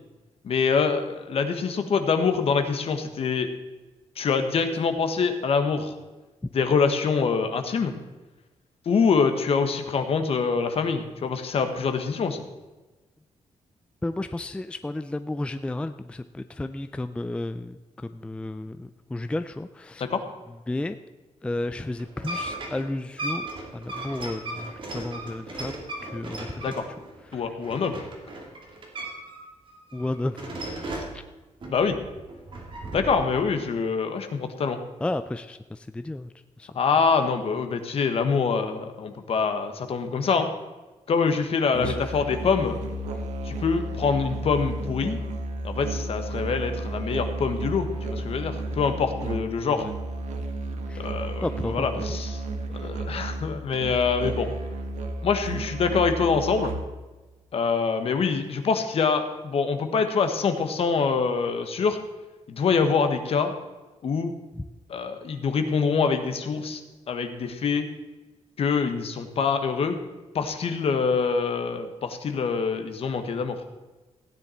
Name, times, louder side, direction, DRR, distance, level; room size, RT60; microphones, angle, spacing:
voice 1, 0.4-3.5 4.2-5.9 6.5-7.9 8.8-12.4 20.1-20.2 26.6-26.9 27.3-28.0 31.7-31.9 32.9-34.8 36.7-40.5 41.1-42.8 43.4-45.2 45.6-49.8 51.0-52.4 52.7-54.5 55.2-56.7 57.5-62.0 62.5-63.5 64.0-64.3 64.9-66.8 67.1-67.9 68.6-70.0 70.3-73.6, left 5 dB, 55° left, 7 dB, 1.4 m, -25 dB
voice 2, 14.0-20.0 20.7-21.0 21.4-23.5 23.7-26.8 27.2-27.5 29.9-30.4 31.1-31.2 35.0-36.7 41.7-42.3 49.7-49.9 50.9-51.1 51.4-52.0 64.5-64.7, left 2 dB, 10° left, 10 dB, 0.4 m, -33 dB
sound 1, 22.0-29.4 29.7-31.2 31.6-33.4, right 2 dB, 45° right, 2.7 m, -36 dB
Musical instrument, 41.7-57.1, right 2 dB, 90° right, 1.5 m, -32 dB
16.0 x 9.8 x 4.4 m, 1.2 s
wide cardioid pair, 145°, 12 cm